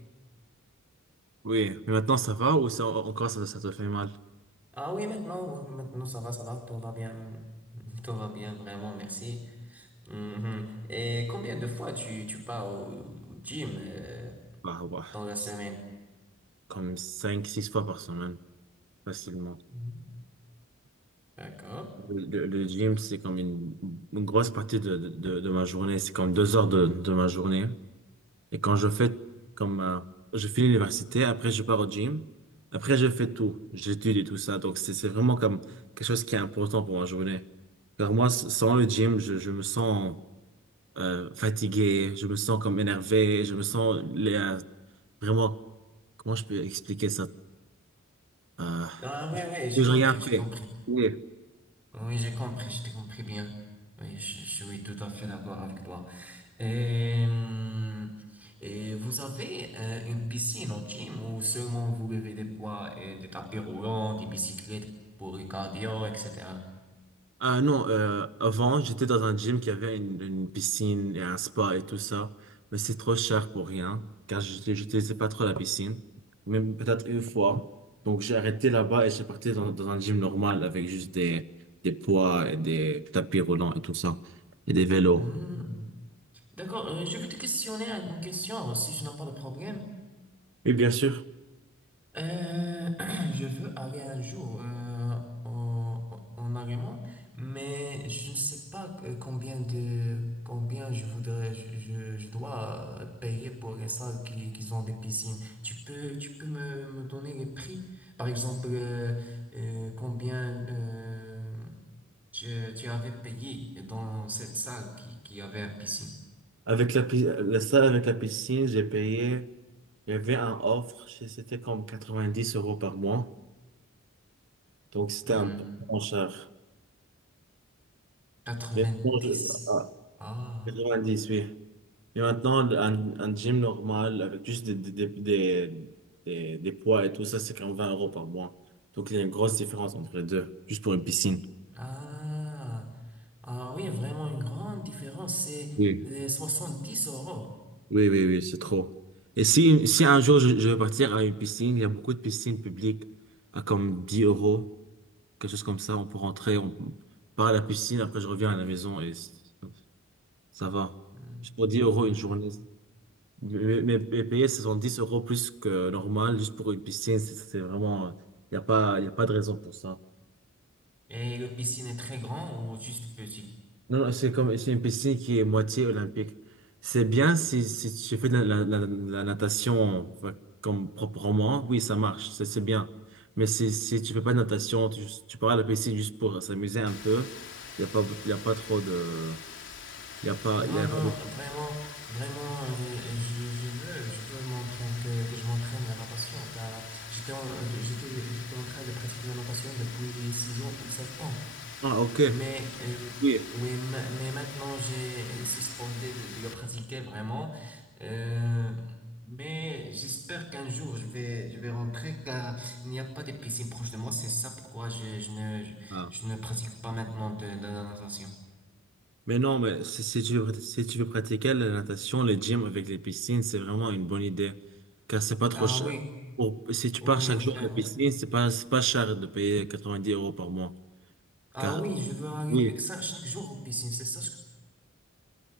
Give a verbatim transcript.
Oui, mais maintenant ça va ou c'est en- encore ça, ça te fait mal? Ah oui, maintenant, maintenant ça va, ça va, tout va bien, tout va bien, vraiment, merci. Mhm. Et combien de fois tu, tu pars au gym euh, Bah, ouais. dans la semaine? Comme cinq, six fois par semaine, facilement. Mhm. D'accord. Le, le- le gym, c'est comme une, une grosse partie de, de, de ma journée. C'est comme deux heures de, de ma journée. Et quand je fais comme, euh, je finis l'université, après je pars au gym, après je fais tout, j'étudie tout ça. Donc c'est c'est vraiment comme quelque chose qui est important pour ma journée. Car moi, s- sans le gym, je, je me sens euh, fatigué, je me sens comme énervé, je me sens les, euh, vraiment, comment je peux expliquer ça? Euh, Ah ouais, ouais, j'ai que je regarde compris, j'ai après. compris. Oui. Oui, j'ai compris, j'ai compris bien. Oui, je, je suis tout à fait d'accord avec toi. Et, hum, et vous avez euh, une piscine au gym ou seulement vous levez des poids et des tapis roulants, des bicyclettes pour le cardio, et cetera. Ah non, euh, avant, j'étais dans un gym qui avait une, une piscine et un spa et tout ça, mais c'est trop cher pour rien, car je n'utilisais pas trop la piscine, même peut-être une fois. Donc j'ai arrêté là-bas et j'ai parti dans, dans un gym normal avec juste des, des poids et des tapis roulants et tout ça, et des vélos. Hmm. D'accord, euh, je vais te questionner une question si tu n'as pas de problème. Oui, bien sûr. Euh, je veux aller un jour euh, en, en Allemagne, mais je ne sais pas euh, combien de combien je voudrais je, je, je dois euh, payer pour les salles qui, qui ont des piscines. Tu peux tu peux me, me donner les prix? Par exemple, euh, euh, combien euh, tu, tu avais payé dans cette salle qui, qui avait une piscine? Avec la, pi- la salle avec la piscine, j'ai payé, il y avait un offre, c'était comme quatre-vingt-dix euros par mois, donc c'était un peu Hmm, moins cher. Mais bon, je- quatre-vingt-dix. ah, Ah. quatre-vingt-dix, oui. Et maintenant, un, un gym normal avec juste des, des, des, des, des- des poids et tout ça, c'est comme vingt euros par mois. Donc, il y a une grosse différence entre les deux, juste pour une piscine. Ah, ah oui, vraiment une grande différence, c'est Oui. euh, soixante-dix euros. Oui, oui, oui, c'est trop. Et si, si un jour je, je vais partir à une piscine, il y a beaucoup de piscines publiques à comme dix euros, quelque chose comme ça, on peut rentrer, on part à la piscine, après je reviens à la maison et c- ça va. Juste pour dix euros une journée. Mais, mais- mais payer soixante-dix euros plus que normal juste pour une piscine, c'est c'est vraiment, il n'y a pas, y a pas de raison pour ça. Et le piscine est très grand ou juste petit? Non, non, c'est comme, c'est une piscine qui est moitié olympique. C'est bien si, si tu fais de la, la, la- la natation enfin, comme proprement, oui, ça marche, c'est c'est bien. Mais si, si tu fais pas de natation, tu, tu pars à la piscine juste pour s'amuser un peu, il n'y a pas, y a pas trop de, il y a pas, y Non, a pas non, de- vraiment, vraiment, euh, je, je veux, je veux m'entraîner, que, que je m'entraîne la natation, car j'étais en, j'étais, j'étais en train de pratiquer la natation depuis six ans ou sept ans. Ah, ok, Mais, euh, oui. oui, ma- mais maintenant j'ai suspendu de, de le pratiquer vraiment. Euh, mais j'espère qu'un jour je vais, je vais rentrer car il n'y a pas de piscine proche de moi. C'est ça pourquoi je, je ne, je, Ah. je ne pratique pas maintenant de, de la natation. Mais non, mais si, si tu veux, si tu veux pratiquer la natation, le gym avec les piscines, c'est vraiment une bonne idée. Car c'est pas trop Ah cher. oui, Pour, si tu pars oui, chaque jour à la vraiment. piscine, c'est pas, c'est pas cher de payer quatre-vingt-dix euros par mois. Ah Car, oui, je veux aller avec oui, ça chaque jour aux piscines, c'est ça.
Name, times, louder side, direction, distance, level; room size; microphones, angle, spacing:
voice 1, 1.4-4.1 14.6-15.1 16.7-18.4 19.1-19.6 22.1-27.8 28.5-29.2 29.6-30.0 30.3-32.2 32.7-35.6 36.0-37.4 38.0-40.2 41.0-44.7 45.2-45.6 46.2-47.3 48.6-49.0 49.8-50.4 50.9-51.2 67.4-72.3 72.7-76.0 76.5-77.6 78.0-81.4 81.8-84.2 84.7-85.3 90.6-91.2 116.7-119.5 120.1-123.3 124.9-125.5 125.9-126.4 128.7-129.9 130.7-131.5 132.1-135.9 136.3-138.5 139.0-141.4 145.8-146.0 147.9-148.9 149.4-153.0 153.5-154.7 155.4-156.9 157.4-159.3 159.6-159.7 160.6-160.9 161.6-162.5 163.4-168.1 168.5-170.0 173.9-176.3 176.8-180.3 180.6-182.9 183.4-187.3 187.8-189.4 190.2-191.1 201.8-202.4 203.2-203.5 215.9-216.1 219.3-224.5 225.1-225.9 226.4-230.7 231.6-231.8 232.5-232.7, right 3 dB, 60° right, 1.0 m, -27 dB
voice 2, 4.7-7.4 7.7-14.4 15.1-15.8 19.7-20.1 21.4-22.0 49.0-50.7 51.9-53.6 54.0-64.9 65.2-66.7 85.2-85.9 86.5-90.0 92.1-111.8 112.3-116.2 125.2-125.6 128.4-129.6 130.2-130.7 141.7-142.9 143.4-145.8 146.0-147.5 161.1-161.5 162.0-162.3 171.1-173.5 190.6-191.8 192.1-201.5 202.3-203.2 203.5-208.8 209.2-218.4 225.5-226.1 227.0-227.9 231.5-234.4, equal, 10° right, 5.0 m, -35 dB
Rain, 186.9-206.5, left 7 dB, 60° left, 3.8 m, -44 dB
29.5 x 26.5 x 6.6 m
head